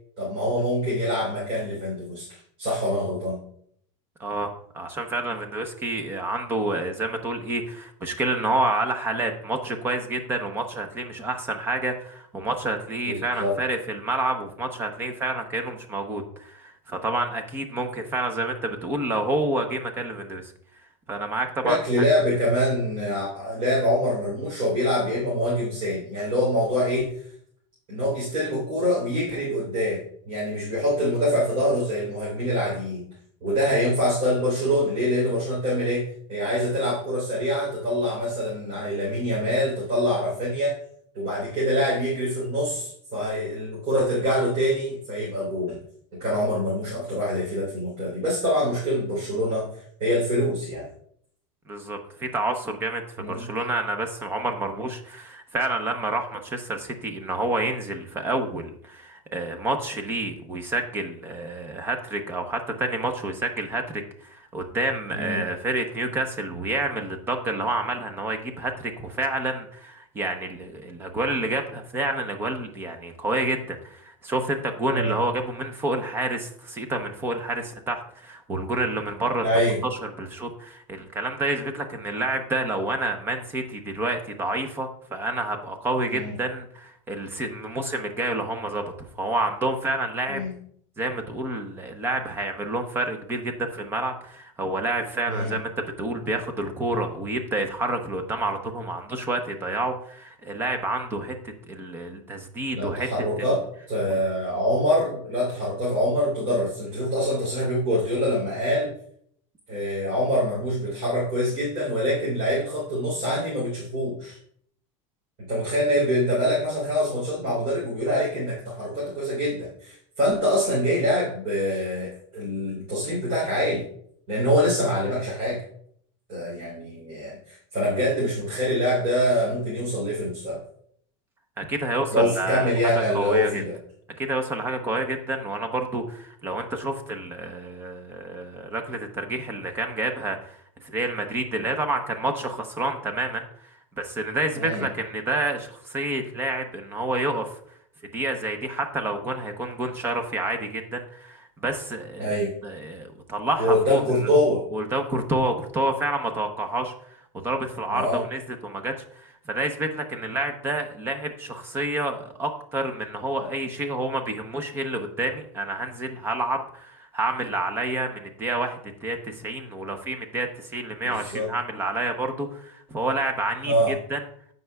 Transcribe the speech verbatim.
طب ما هو ممكن يلعب مكان ليفاندوفسكي، صح ولا أنا غلطان؟ اه عشان فعلا فيندوفسكي عنده زي ما تقول ايه مشكلة ان هو على حالات ماتش كويس جدا وماتش هتلاقيه مش احسن حاجة، وماتش هتلاقيه فعلا بالظبط. فارق في الملعب، وفي ماتش هتلاقيه فعلا كأنه مش موجود. فطبعا اكيد ممكن فعلا زي ما انت بتقول لو هو جه مكان ليفاندوفسكي. فانا معاك طبعا في شكل الحتة لعب دي. كمان ع- لعب عمر مرموش، هو بيلعب يا اما مهاجم سام، يعني اللي هو الموضوع ايه، ان هو بيستلم الكرة ويجري لقدام، يعني مش بيحط المدافع في ظهره زي المهاجمين العاديين. وده هينفع ستايل برشلونة، ليه؟ لان برشلونة بتعمل ايه، هي عايزة تلعب كرة سريعة، تطلع مثلا على لامين يامال، تطلع رافينيا، وبعد كده لاعب يجري في النص فالكرة ترجع له تاني فيبقى جول. وكان عمر مرموش اكتر واحد هيفيدك في المنطقة دي، بس طبعا مشكلة برشلونة هي الفلوس يعني. بالظبط، في تعصب جامد في مم. برشلونة. انا بس عمر مرموش فعلا لما راح مانشستر سيتي ان هو ينزل في اول آه، ماتش ليه ويسجل آه، هاتريك، او حتى تاني ماتش ويسجل هاتريك قدام مم. آه، فرقة نيوكاسل، ويعمل الضجة اللي هو عملها ان هو يجيب هاتريك. وفعلا يعني ال- الاجوال اللي جابها فعلا اجوال يعني قوية جدا. شفت انت الجون اللي هو جابه من فوق الحارس، تسقيطة من فوق الحارس لتحت، والجون اللي من بره ال ايوه. تمنتاشر بالشوط. الكلام ده يثبت لك ان اللاعب ده لو انا مان سيتي دلوقتي ضعيفة فانا هبقى قوي مم. جدا الس- الموسم الجاي اللي هم ظبطوا. فهو عندهم فعلا لاعب مم. زي ما تقول لاعب هيعمل لهم فرق كبير جدا في الملعب. هو لاعب فعلا زي ما مم. انت بتقول بياخد الكورة ويبدأ يتحرك لقدام على طول، هو ما عندوش وقت يضيعه. لاعب عنده حتة ال- التسديد لا وحتة ال... تحركات آه، عمر، لا تحركات عمر تدرس. انت شفت اصلا تصريح بيب جوارديولا لما قال آه، عمر مرموش بيتحرك كويس جدا ولكن لعيبه خط النص عندي ما بتشوفوش. انت متخيل ان انت بقالك مثلا خمس ماتشات مع مدرب وبيقول عليك انك تحركاتك كويسه جدا، فانت اصلا جاي لاعب آه، التصنيف بتاعك عالي، لان هو لسه ما علمكش حاجه آه، يعني آه، فانا بجد مش متخيل اللاعب ده ممكن يوصل ليه في المستقبل اكيد لو هيوصل في كمل لحاجه يعني على اللي هو قويه فيه جدا. ده. اكيد هيوصل لحاجه قويه جدا. وانا برضو لو انت شفت ال- آه، ركله الترجيح اللي كان جايبها في ريال مدريد، اللي هي طبعا كان ماتش خسران تماما، بس ان ده يثبت لك مم. ان ده شخصيه لاعب، ان هو يقف في دقيقه زي دي حتى لو جون هيكون جون شرفي عادي جدا. بس آه، ايوه. آه، طلعها وقدام ببطء كورتوا. وقدام كورتوا. وكورتوا فعلا ما توقعهاش وضربت في العارضه اه. ونزلت وما جاتش. فده يثبت لك ان اللاعب ده لاعب شخصية اكتر من ان هو اي شيء. هو ما بيهموش ايه اللي قدامي، انا هنزل هلعب، هعمل اللي عليا من الدقيقة واحد للدقيقة تسعين، ولو في من الدقيقة تسعين ل مية وعشرين بالظبط. هعمل اللي عليا برضه. فهو لاعب عنيد اه. جدا.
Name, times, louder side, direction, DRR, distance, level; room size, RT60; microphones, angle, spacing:
voice 1, 0.2-3.4 13.1-13.5 21.6-27.1 27.9-30.0 30.3-33.0 33.4-40.8 41.1-45.8 46.2-50.9 53.2-53.5 65.1-65.4 74.9-75.2 79.4-79.8 86.1-86.3 90.3-90.5 95.3-95.6 102.7-103.6 103.9-108.9 109.7-114.4 115.5-123.8 124.3-125.6 126.3-130.6 132.1-133.7 144.6-144.8 152.2-152.5 153.6-154.6 157.9-158.2 163.4-163.5 171.0-171.5 173.6-173.9, equal, 35° right, -6 dB, 3.6 m, -25 dB
voice 2, 4.2-20.4 21.1-21.8 51.7-79.5 79.8-90.5 91.0-103.1 103.5-103.6 104.1-104.2 131.6-133.6 134.2-143.5 144.0-147.6 148.1-152.3 152.6-154.3 154.7-157.2 157.4-174.2, right 2 dB, 15° right, 6 dB, 0.8 m, -29 dB
15.5 x 5.5 x 2.3 m, 0.65 s
supercardioid pair, 165°, 16 cm